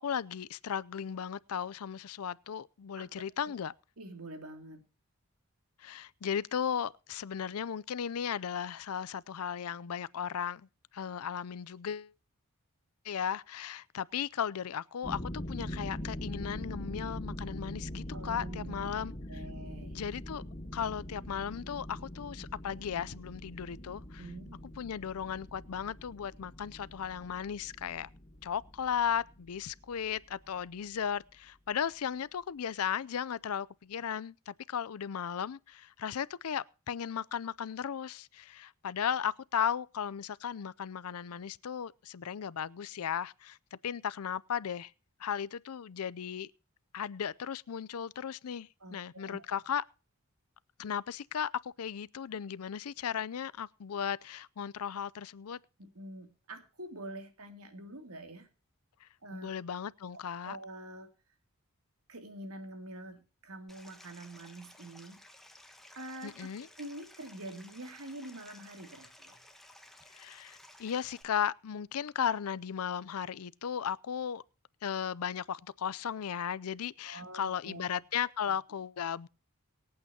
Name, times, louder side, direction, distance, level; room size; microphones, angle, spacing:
voice 1, 0.0-3.7 5.8-10.7 10.9-12.1 13.0-19.4 19.9-20.4 20.7-24.2 24.8-28.1 28.4-44.9 45.2-46.5 46.9-49.8 50.8-55.6 59.0-60.6 66.2-66.7 70.1-74.4 74.8-79.3, left 8 dB, 80° left, 0.5 m, -36 dB
voice 2, 3.0-3.5 4.0-4.8 18.1-18.9 19.3-20.0 24.2-24.6 48.8-49.4 55.8-58.5 59.2-59.5 60.4-61.1 62.1-65.2 65.9-66.5 66.8-69.4 77.0-77.8 78.5-78.6, right 1 dB, 80° right, 2.6 m, -46 dB
sound 1, 15.0-30.8, left 1 dB, 25° left, 1.2 m, -43 dB
Stream, 63.7-71.2, left 1 dB, ahead, 1.4 m, -56 dB
23.5 x 8.7 x 2.8 m
head